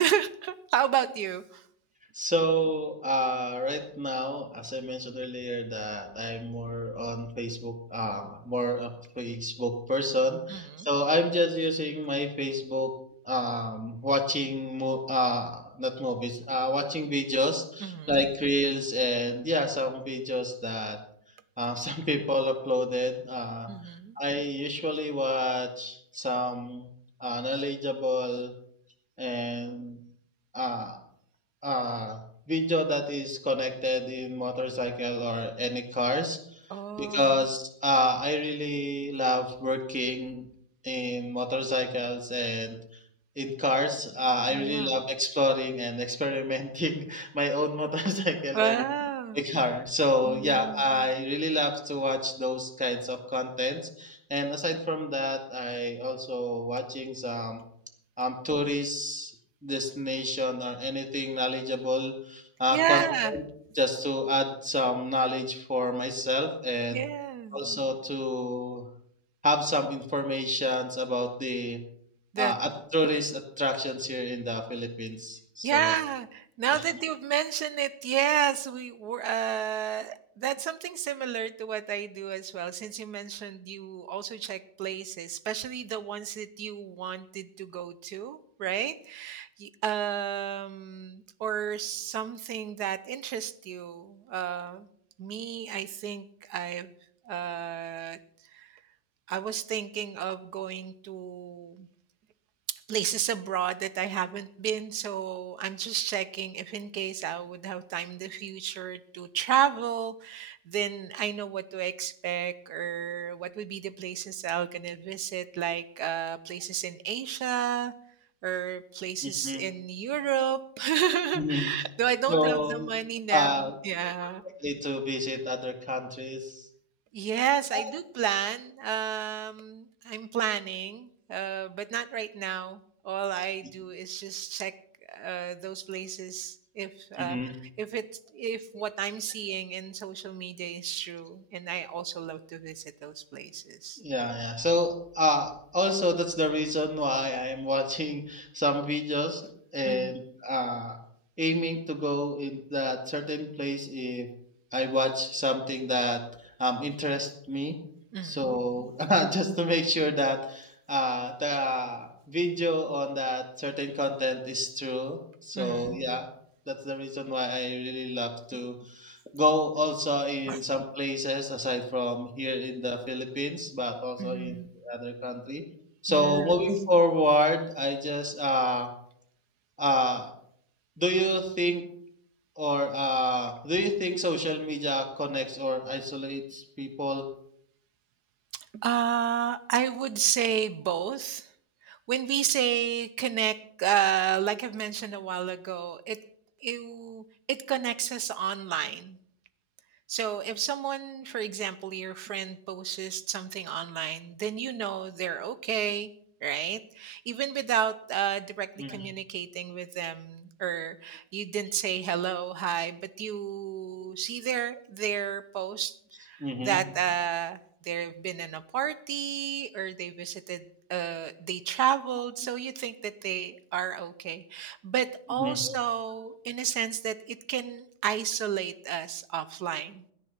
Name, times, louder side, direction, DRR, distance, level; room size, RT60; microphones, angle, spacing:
voice 1, 0.0-1.6 10.5-10.9 17.8-18.2 23.7-24.2 36.7-37.3 44.5-44.9 48.5-49.4 50.2-50.8 62.7-63.4 66.9-67.6 72.3-72.5 75.6-94.9 95.2-96.9 97.2-98.2 98.5-98.7 99.3-101.9 102.7-117.9 118.4-124.4 127.1-134.7 135.1-137.4 137.8-138.1 138.3-144.0 149.8-150.1 158.1-158.6 165.5-166.0 170.5-170.6 174.2-174.7 176.1-176.5 188.5-191.5 191.8-196.2 196.6-199.2 200.1-206.1 206.4-230.0, right 10 dB, 70° right, 15 dB, 1.3 m, -31 dB
voice 2, 2.1-8.9 9.2-12.9 13.2-21.0 21.6-23.9 24.2-26.9 27.2-28.5 29.2-30.0 30.5-31.0 31.6-32.2 32.5-36.6 37.0-40.5 40.8-42.8 43.4-48.7 49.3-57.6 58.2-59.3 59.6-63.4 63.8-67.0 67.5-68.9 69.4-71.8 72.4-75.9 119.2-119.6 121.4-121.7 122.3-122.9 123.3-123.7 124.6-126.7 127.7-127.9 137.2-137.5 144.0-149.4 149.7-151.0 151.4-154.3 154.7-157.8 158.2-166.3 166.7-174.5 174.8-175.6 176.0-178.9 179.8-180.3 181.0-181.8 182.6-187.3 208.8-209.1 213.8-214.1 216.4-216.8 225.4-225.8, left 1 dB, 5° right, 3 dB, 1.8 m, -29 dB
16.5 x 10.5 x 5.8 m, 0.64 s
omnidirectional pair, 2.0 m